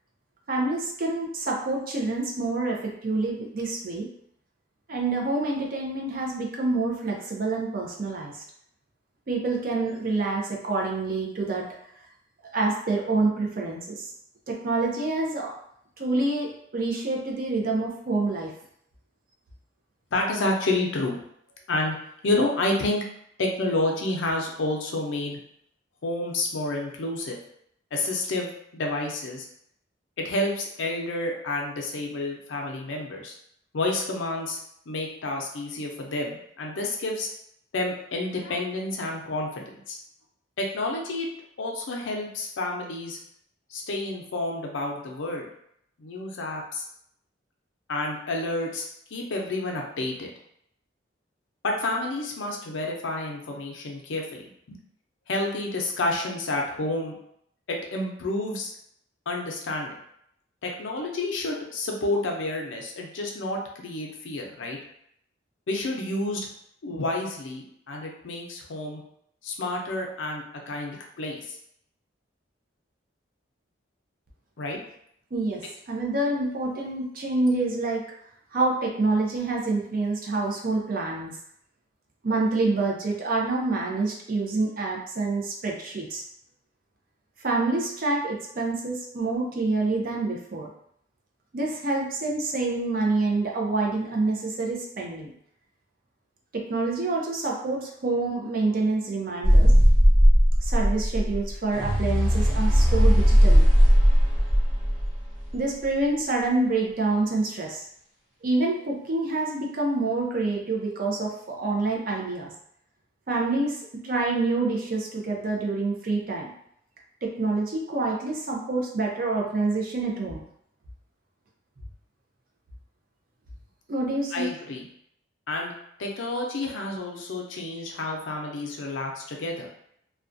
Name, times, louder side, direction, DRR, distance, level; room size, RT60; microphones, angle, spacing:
voice 1, 0.5-4.1 4.9-8.4 9.3-11.7 12.5-14.1 14.5-15.5 16.0-18.5 75.3-78.0 78.5-81.4 82.2-86.2 87.4-90.7 91.5-95.3 96.5-99.7 100.6-103.7 105.5-107.8 108.4-112.5 113.3-116.5 117.2-120.4 123.9-124.5, right 3 dB, 45° right, -1 dB, 0.5 m, -27 dB
voice 2, 20.1-21.2 21.7-22.0 22.2-23.0 23.4-25.4 26.0-27.4 27.9-29.5 30.2-33.4 33.7-34.6 34.9-37.3 37.7-40.0 40.6-41.3 41.6-43.2 43.7-45.5 46.0-46.8 47.9-50.3 51.6-54.8 55.3-57.2 57.7-58.7 59.3-59.9 60.6-64.8 65.7-66.5 66.8-69.0 69.4-71.6 74.6-74.8 124.3-124.8 125.5-125.7 126.0-129.7, left 2 dB, 75° left, 1 dB, 0.5 m, -29 dB
sound 1, 99.4-105.5, equal, 20° right, 0.8 m, -18 dB
2.3 x 2.1 x 2.5 m, 0.71 s
head